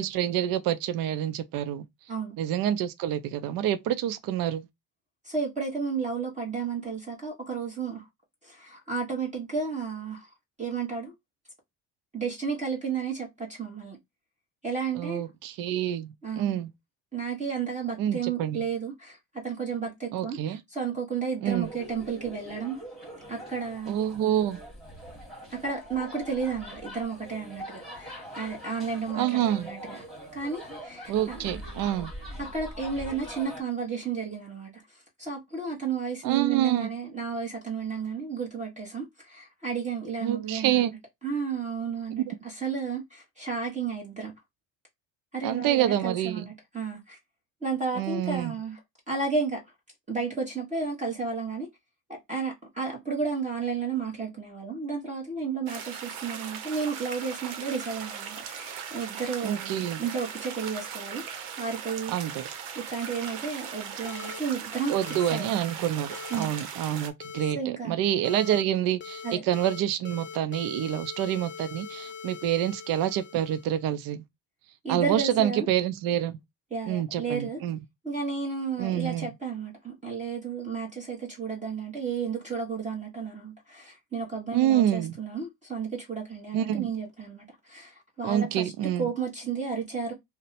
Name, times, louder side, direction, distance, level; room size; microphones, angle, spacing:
voice 1, 0.0-1.9 2.4-4.7 14.9-16.7 18.0-18.6 20.1-20.6 21.4-21.7 23.9-24.6 29.2-29.7 31.1-32.1 36.2-36.9 40.2-40.9 45.4-46.5 48.0-48.5 59.4-60.0 62.1-62.5 64.9-74.2 74.9-76.4 76.9-77.8 78.8-79.3 84.5-85.1 86.5-86.9 88.2-89.1, right 11 dB, 50° right, 0.5 m, -27 dB
voice 2, 5.2-8.1 8.4-10.3 10.6-11.1 12.1-14.0 14.6-15.3 16.2-16.6 17.1-22.8 23.3-24.0 25.5-30.0 30.3-31.5 32.4-41.0 41.2-44.3 45.3-47.2 47.6-48.8 49.1-49.6 50.1-51.7 52.3-61.2 61.6-62.2 62.7-64.9 65.3-65.7 66.3-66.5 67.5-68.0 69.2-69.4 74.8-75.7 76.7-77.6 78.0-88.7 89.0-90.1, right 5 dB, 15° right, 1.0 m, -32 dB
sound 1, 21.5-33.6, equal, ahead, 1.4 m, -43 dB
sound 2, 55.7-67.1, right 7 dB, 90° right, 0.8 m, -39 dB
heart stop, 64.0-64.4 65.1-65.4 66.1-66.5 67.2-67.5 68.2-68.6 69.0-69.8 70.0-73.8, left 6 dB, 30° left, 0.4 m, -42 dB
2.6 x 2.1 x 4.0 m
cardioid pair, 105°, 44 cm